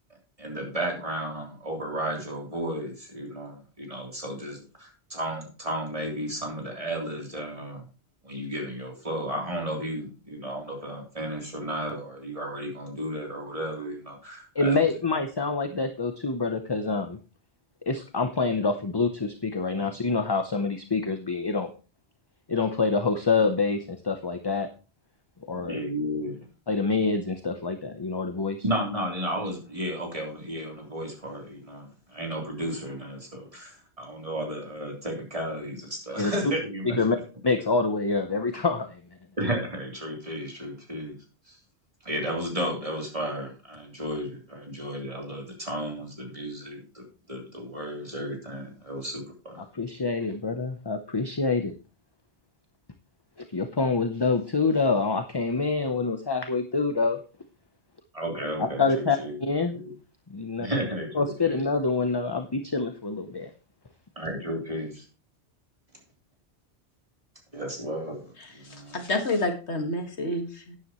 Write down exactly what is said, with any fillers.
in the background overrides your voice, you know, you know, so just tone tone maybe some of the ad-libs down when you get in your flow. I don't know if you, you know, I don't know if I'm finished or not, or you already gonna do that or whatever, you know. It may, might sound like that though too, brother, because um, it's I'm playing it off a Bluetooth speaker right now, so you know how some of these speakers be, it don't, it don't play the whole sub bass and stuff like that, or yeah, yeah. like the mids and stuff like that, you know, or the voice. No, no, you know, I was yeah, okay, on the, yeah, on the voice part, you know, I ain't no producer or nothing, so I don't know all the uh, technicalities and stuff. The speaker makes all the way up every time, man. True peace, true peace. Yeah, that was dope. That was fire. I enjoyed it. I enjoyed it. I love the tones, the music, the, the, the words, everything. That was super fun. I appreciate it, brother. I appreciate it. Your poem was dope too, though. I came in when it was halfway through, though. Okay, okay. I started tapping in. You know, I'm gonna spit another one, though. I'll be chilling for a little bit. All right, true peace. Yes, love. I definitely like the message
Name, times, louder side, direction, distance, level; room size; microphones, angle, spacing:
voice 1, 0.4-7.9 8.2-14.8 25.6-26.4 28.6-37.2 39.4-41.2 41.5-41.6 42.0-49.6 58.1-59.4 59.7-59.9 60.6-61.7 64.2-65.0 67.5-68.3 68.5-69.0, equal, 30° right, 3.5 m, -33 dB
voice 2, 14.5-17.2 17.8-21.7 22.5-24.7 25.4-25.8 26.7-28.6 36.2-36.3 36.8-37.2 37.4-39.0 49.6-51.7 53.4-57.2 58.8-59.7 60.3-60.7 61.1-63.5, left 4 dB, 25° left, 0.7 m, -26 dB
voice 3, 68.4-70.8, left 2 dB, 75° left, 2.2 m, -29 dB
11.5 x 10.0 x 3.1 m
omnidirectional pair, 1.1 m